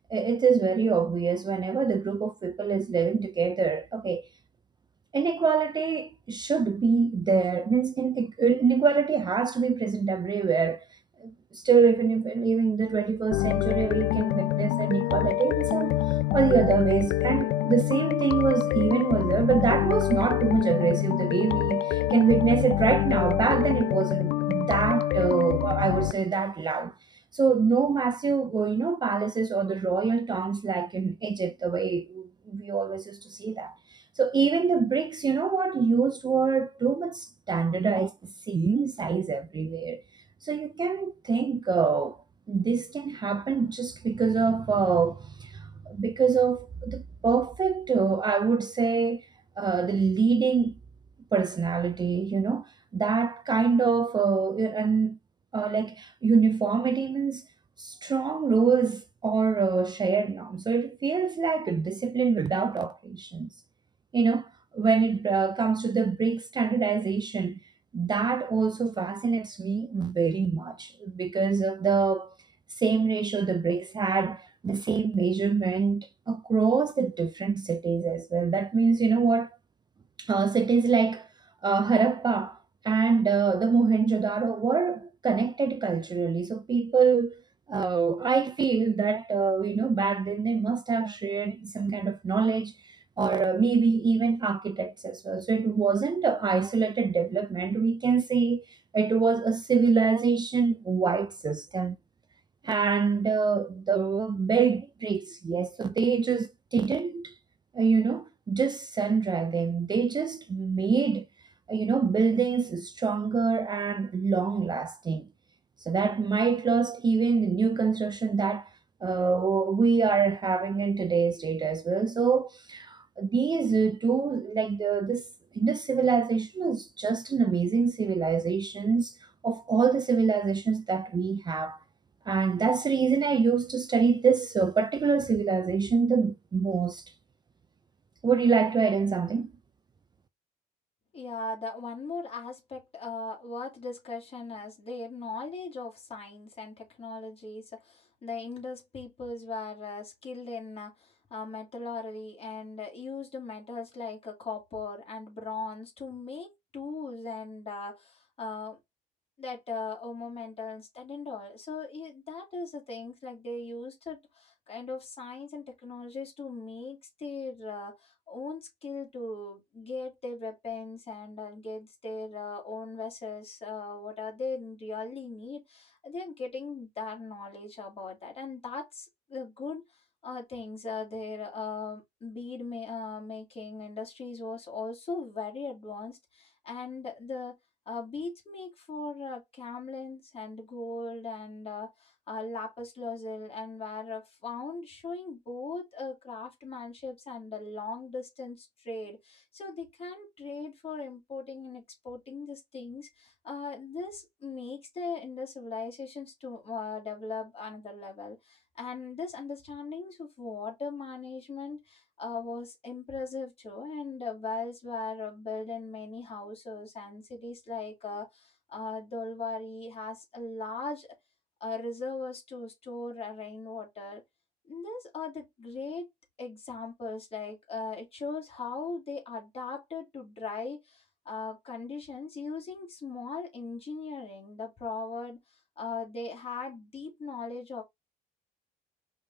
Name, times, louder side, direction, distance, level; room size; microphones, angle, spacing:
voice 1, 0.0-4.3 5.1-10.9 11.2-26.9 27.3-42.2 42.5-49.3 49.6-50.7 51.3-55.2 55.5-57.4 57.8-63.5 64.1-67.6 67.9-72.3 72.8-79.5 80.2-81.3 81.6-82.6 82.8-87.4 87.7-102.0 102.6-107.3 107.7-111.3 111.7-115.3 115.9-118.7 119.0-125.3 125.5-129.1 129.4-131.8 132.3-137.0 138.2-139.5, right 5 dB, 25° right, 0.5 m, -25 dB
sound 1, 13.3-26.1, left 15 dB, 85° left, 0.4 m, -26 dB
voice 2, 141.1-158.8 159.4-187.6 187.9-221.1 221.6-224.2 224.7-226.1 226.4-237.8, left 4 dB, 35° left, 2.3 m, -39 dB
5.1 x 3.5 x 2.6 m
cardioid pair, 110°, 17 cm